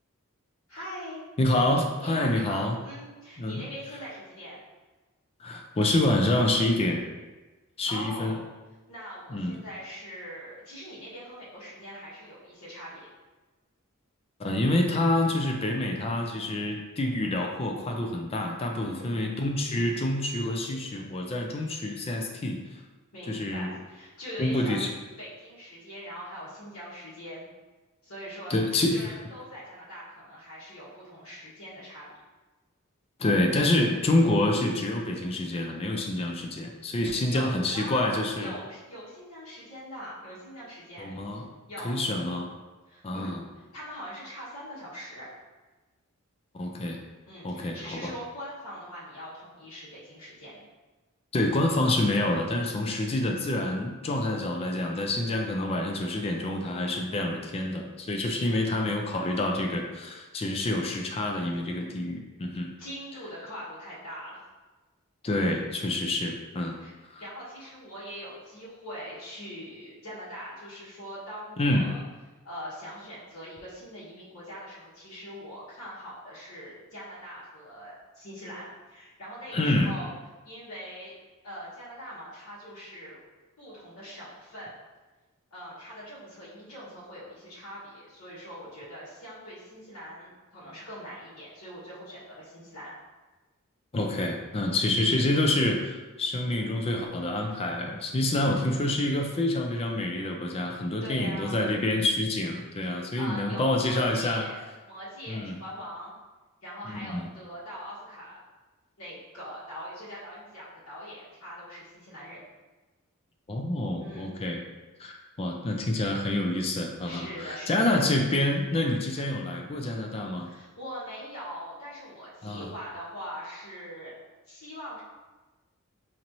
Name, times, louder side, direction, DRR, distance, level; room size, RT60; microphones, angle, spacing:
voice 1, 0.7-1.2 2.0-4.6 7.8-8.4 8.9-13.1 18.8-19.3 23.1-24.8 25.2-27.5 28.0-32.1 37.0-41.1 41.7-42.2 42.9-45.3 47.3-50.6 58.4-58.8 62.8-64.4 65.9-66.0 66.8-72.0 72.4-80.1 80.4-81.1 81.4-83.2 83.6-84.7 85.5-93.0 100.7-101.8 102.9-106.2 106.6-108.4 109.0-112.4 114.0-114.4 117.0-118.0 120.4-124.2 124.5-125.0, equal, 85° left, -10 dB, 1.2 m, -42 dB
voice 2, 1.4-2.8 3.4-3.6 5.4-7.1 7.8-8.4 9.3-9.6 14.4-22.6 23.3-23.8 24.4-24.9 28.5-29.1 33.2-38.5 41.0-41.5 41.8-42.5 43.0-43.4 46.5-47.0 47.4-48.1 51.3-62.7 65.2-66.8 67.1-67.2 71.6-71.9 79.5-79.9 93.9-104.5 105.3-105.6 107.0-107.3 113.5-114.6 115.0-120.5 122.4-122.7, left 1 dB, 25° left, 2 dB, 0.4 m, -27 dB
4.3 x 2.9 x 2.6 m, 1.2 s
head